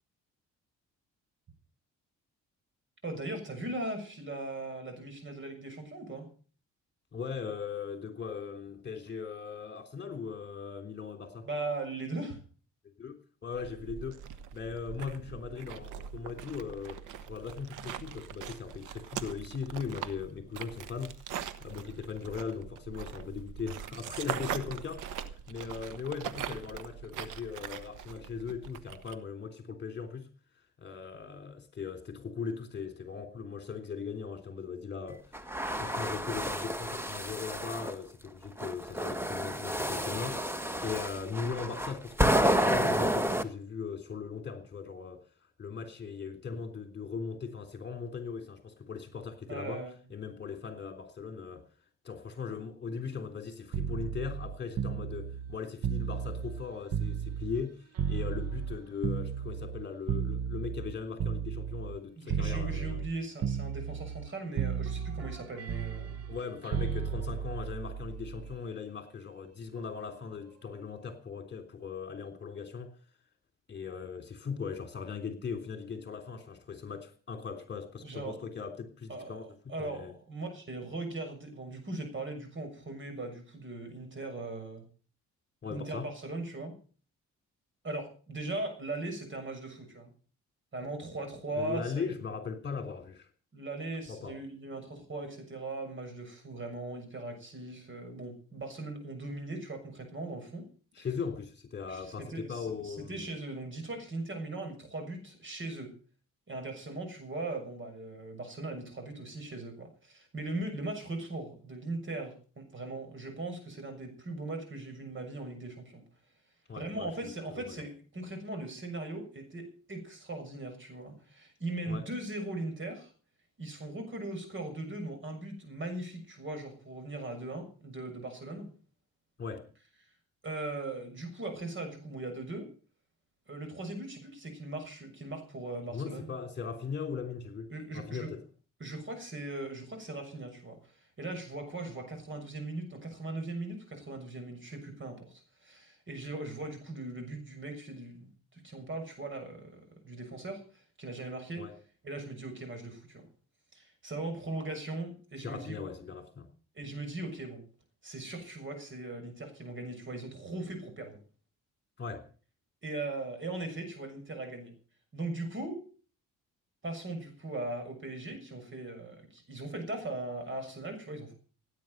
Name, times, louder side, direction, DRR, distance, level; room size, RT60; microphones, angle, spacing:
voice 1, 3.0-6.3 11.4-12.4 49.5-50.0 62.1-66.2 78.0-78.4 79.1-79.4 79.7-84.9 85.7-86.7 87.8-90.1 90.7-92.1 93.5-100.7 101.0-101.1 101.9-105.9 106.5-116.0 116.7-123.1 123.6-128.7 130.4-132.7 133.5-136.3 137.7-138.3 138.8-140.9 141.2-151.7 152.0-153.2 153.7-155.9 156.7-157.6 158.0-161.2 162.8-164.7 165.1-165.8 166.8-171.4, right 2 dB, 40° right, 6 dB, 6.8 m, -39 dB
voice 2, 7.1-11.5 13.0-14.2 14.5-21.1 21.6-30.3 30.8-35.5 35.8-40.6 40.8-45.2 45.6-49.8 50.1-51.6 52.0-63.1 66.3-72.9 73.7-80.1 85.6-86.1 91.5-93.3 94.1-94.3 101.0-103.3 116.7-117.8 121.9-122.0 129.4-129.6 135.9-138.4 151.6-151.7 155.4-156.5 162.0-162.2, left 6 dB, 35° left, 6 dB, 3.5 m, -39 dB
sound 1, 13.5-29.1, right 9 dB, 85° right, 1.3 m, -42 dB
sound 2, 35.3-37.9 38.6-43.4, equal, 10° right, 1.6 m, -30 dB
sound 3, 53.7-57.7 58.0-62.0 62.3-63.1 63.4-64.3 64.6-68.6 69.8-70.0, right 8 dB, 55° right, 1.1 m, -34 dB
17.0 x 9.5 x 6.7 m, 0.41 s
cardioid pair, 90°, 30 cm